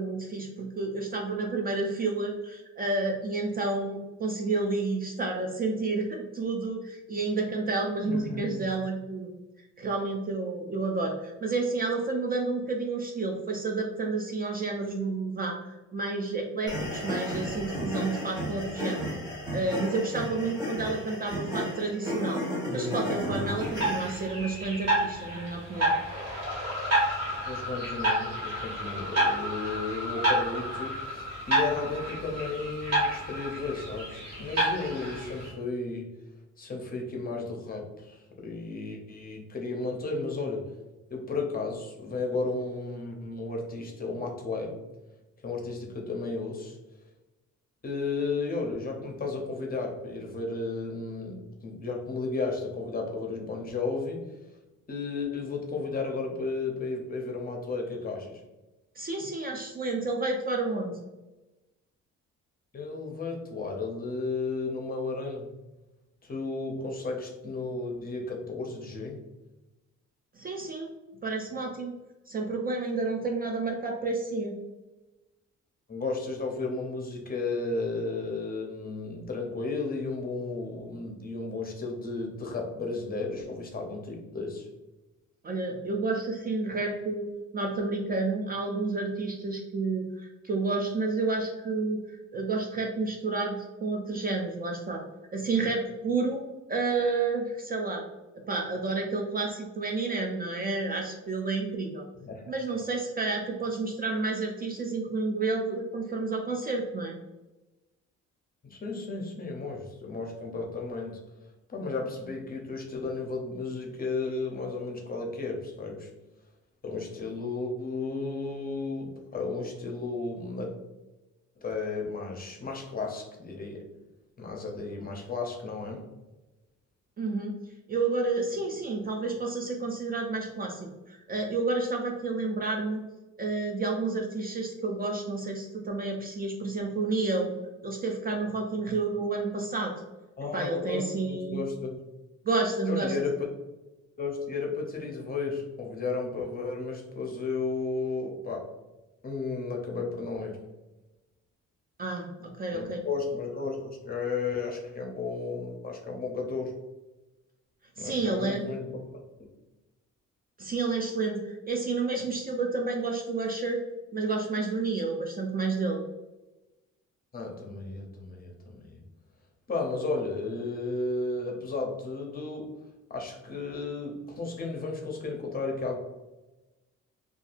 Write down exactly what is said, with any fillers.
muito fixe porque eu estava na primeira fila, ah, e então consegui ali estar a sentir tudo e ainda cantar algumas músicas Uhum. dela que, que realmente eu, eu adoro. Mas é assim, ela foi mudando um bocadinho o estilo, foi-se adaptando assim aos géneros, hum, vá, mais ecléticos, mais assim de fusão de fado com outros géneros. Ah, mas eu gostava muito quando ela cantava o fado tradicional. Mas de qualquer forma ela continua a ser uma excelente artista, na minha opinião. Mas vamos ver, eu acredito. E é realmente eu também gostaria de ver, sabes? Mas eu sempre fui, sempre fui aqui mais do rap e, e queria manter, mas olha, eu por acaso, vem agora um, um artista, o Matuel, que é um artista que eu também ouço. Eh, E olha, já que me estás a convidar para ir ver, eh, já que me ligaste a convidar para ver os Bon Jovi, eh, eu vou-te convidar agora para, para ir, para ir ver o Matuel, o que é que achas? Sim, sim, acho excelente. Ele vai atuar aonde? Ele vai atuar ele, no meu arena. Tu consegues no dia catorze de junho? Sim, sim, parece-me ótimo. Sem problema, ainda não tenho nada marcado para esse dia. Gostas de ouvir uma música hum, tranquila e um bom, e um bom estilo de, de rap brasileiro? Já ouviste algum tipo desses? Olha, eu gosto assim de rap norte-americano. Há alguns artistas que, que eu gosto, mas eu acho que eu gosto de rap misturado com outros géneros, lá está. Assim, rap puro, ah, sei lá. Epá, adoro aquele clássico do Eminem, não é? Acho que ele é incrível. Mas não sei se calhar tu podes mostrar mais artistas, incluindo ele, quando formos ao concerto, não é? Sim, sim, sim, eu mostro, eu mostro completamente. Pá, mas já percebi que o teu estilo a nível de música, mais ou menos qual é que é, percebes? É um estilo, é um estilo até mais, mais clássico, diria. Mas é daí mais clássico, não é? Uhum. Eu agora, sim, sim, talvez possa ser considerado mais clássico. Ah, eu agora estava aqui a lembrar-me, ah, de alguns artistas que eu gosto, não sei se tu também aprecias, por exemplo, o Neo, ele esteve cá no Rock in Rio no ano passado. Epá, Ah, ele tem gosto, gosto, assim. gosto. Gostas, Olha, e era gostas? para gosto, e era para ter ido ver, convidaram para ver, mas depois eu, pá, hum, acabei por não ir. Ah, ok, Mas ok. gosto, mas gosto, acho que é, acho que é um bom, acho que é um bom cantor. Acho Sim, que é ele muito, é. muito bom. Sim, ele é excelente. É assim, no mesmo estilo eu também gosto do Usher, mas gosto mais do Neo, bastante mais dele. Ah, também eu, também eu, também eu. Pá, mas olha, eh, apesar de tudo, acho que conseguimos, vamos conseguir encontrar aqui algo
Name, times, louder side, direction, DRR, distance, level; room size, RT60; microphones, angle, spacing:
voice 1, 0.0-9.3 9.8-22.4 22.7-25.9 59.0-61.0 70.4-70.9 71.2-72.0 72.3-74.6 85.4-87.3 87.5-95.0 95.3-98.0 98.5-102.0 102.5-107.1 127.2-127.5 127.9-133.0 133.4-137.5 137.8-140.0 140.5-141.6 142.4-143.4 152.0-153.0 158.0-158.6 160.6-163.8 164.1-166.0, right 3 dB, 30° right, 2 dB, 0.4 m, -30 dB
voice 2, 8.0-8.6 27.5-36.1 36.6-40.7 41.1-44.7 45.4-46.8 47.8-54.2 54.9-58.4 62.7-65.5 66.2-69.2 75.9-84.7 102.2-102.5 108.6-111.2 111.7-116.1 116.8-120.7 121.6-123.8 124.4-126.0 140.4-142.0 142.9-143.5 144.2-148.7 149.2-150.6 152.7-156.7 158.0-159.0 159.4-159.5 167.3-169.0 169.7-172.7 173.1-176.0, left 3 dB, 30° left, 1 dB, 0.6 m, -33 dB
sound 1, 16.7-24.3, equal, 15° right, 1.2 m, -33 dB
sound 2, 23.6-35.5, right 1 dB, 60° right, 1.2 m, -29 dB
2.6 x 2.4 x 2.4 m, 1.1 s
cardioid pair, 90°, 30 cm